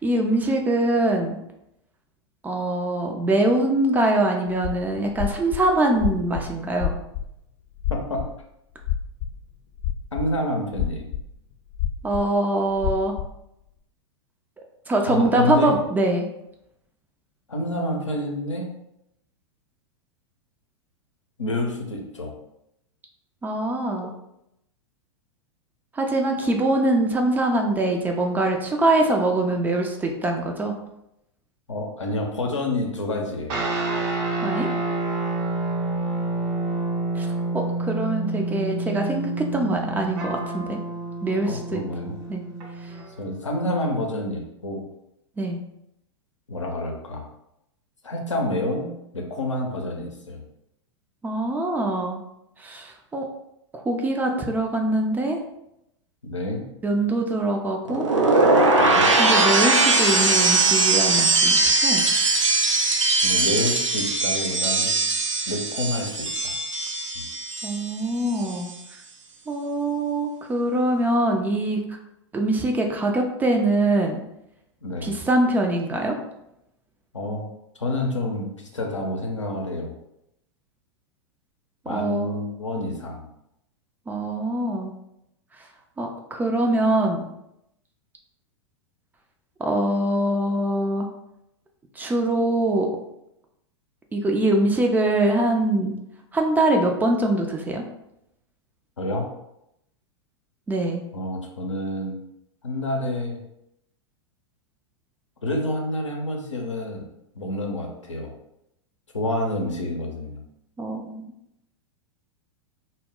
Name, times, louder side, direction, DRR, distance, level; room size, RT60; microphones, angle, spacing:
voice 1, 0.0-1.4 2.4-6.9 12.0-13.1 14.9-16.3 23.4-24.1 25.9-30.7 34.4-34.7 37.1-40.8 41.2-41.8 42.3-42.4 45.4-45.6 51.2-52.2 52.6-53.3 53.7-55.4 56.8-58.1 59.2-62.0 67.6-68.7 69.5-71.8 72.3-74.2 75.0-76.2 81.9-82.3 84.1-84.9 86.0-87.3 89.6-91.1 92.0-92.9 94.1-95.9 96.3-97.8 100.7-101.0 110.8-111.3, right 1 dB, 10° right, 2 dB, 0.3 m, -23 dB
sound 1, 4.6-5.7 5.9-6.5 6.7-7.3 7.7-8.3 8.8-9.5 9.8-10.3 10.7-11.2 11.5-12.3 12.8-13.3, left 11 dB, 45° left, 0.7 m, -28 dB
voice 2, 7.9-8.3 10.1-11.1 15.1-15.8 17.5-18.7 21.4-22.3 31.7-33.6 41.4-42.1 43.2-44.8 46.5-47.3 48.0-48.9 49.1-50.4 56.2-56.7 58.7-59.1 63.2-65.0 65.5-66.5 67.1-67.3 74.8-75.1 77.1-77.5 77.8-79.9 81.9-83.3 99.0-99.3 101.1-102.2 102.6-103.4 105.4-107.1 107.3-108.3 109.1-110.4, left 1 dB, 90° left, 1 dB, 0.6 m, -28 dB
sound 2, 33.5-43.2, right 2 dB, 50° right, 0.7 m, -28 dB
sound 3, 57.9-68.0 68.3-68.7, right 3 dB, 90° right, 0.5 m, -20 dB
2.1 x 2.0 x 3.6 m, 0.82 s
figure-of-eight pair, 100°, 15 cm